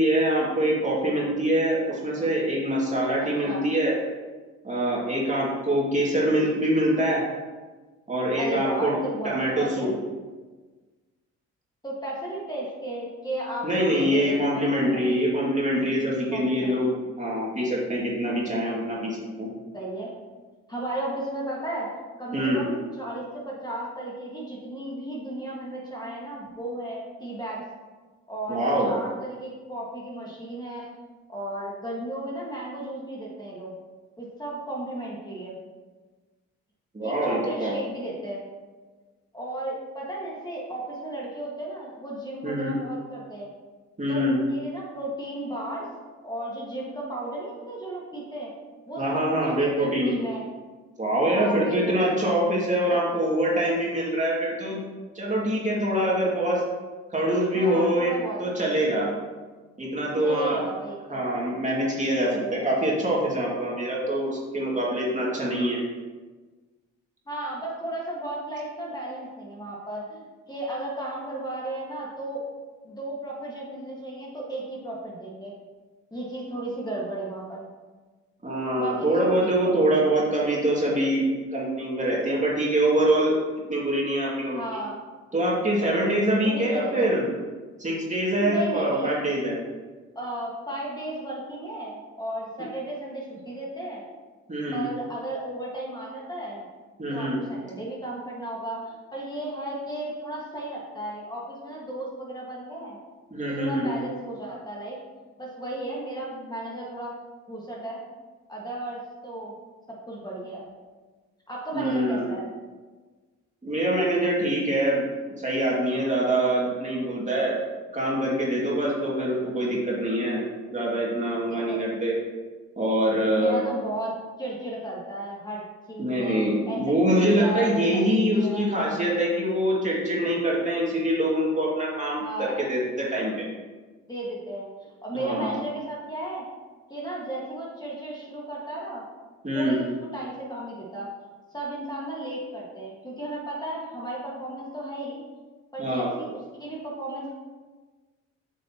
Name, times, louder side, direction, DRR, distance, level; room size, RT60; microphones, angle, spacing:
voice 1, 0.0-3.9 4.6-7.2 8.1-9.0 9.2-9.9 13.6-16.9 17.2-19.5 22.3-22.6 28.5-28.9 36.9-37.7 42.4-42.7 44.0-44.4 49.0-50.1 51.0-54.8 55.1-56.6 57.1-58.1 58.4-59.1 59.8-60.6 61.1-65.8 78.4-81.3 81.5-83.4 83.7-84.8 85.3-87.3 87.8-89.6 94.5-94.8 97.0-97.4 103.3-103.9 111.7-112.3 113.6-115.0 115.4-117.6 117.9-120.4 120.7-122.2 122.8-123.6 126.0-133.3 135.1-135.6 139.4-139.8 145.8-146.1, right 1 dB, 25° right, -4 dB, 2.3 m, -24 dB
voice 2, 8.4-9.9 11.8-15.1 16.3-16.8 19.7-20.1 20.7-21.9 22.2-27.6 28.3-30.9 31.3-33.7 34.2-35.6 37.0-38.4 39.3-43.5 44.1-45.9 46.2-48.5 48.9-50.4 51.2-52.1 57.5-58.4 60.2-61.2 67.3-72.4 72.8-75.5 76.1-77.7 78.8-79.7 84.6-85.0 86.3-87.1 88.4-89.2 90.2-94.0 94.7-96.7 97.1-103.0 103.5-105.0 105.4-107.1 107.5-108.0 108.5-109.5 109.9-110.7 111.5-112.5 121.5-121.8 123.4-124.1 124.4-125.6 125.9-126.4 126.7-128.7 132.2-132.6 134.1-136.4 136.9-139.0 139.5-139.9 140.1-141.1 141.5-145.2 145.7-147.3, right 1 dB, 15° left, -4 dB, 1.8 m, -34 dB
8.3 x 6.3 x 3.0 m, 1.3 s
cardioid pair, 90°, 30 cm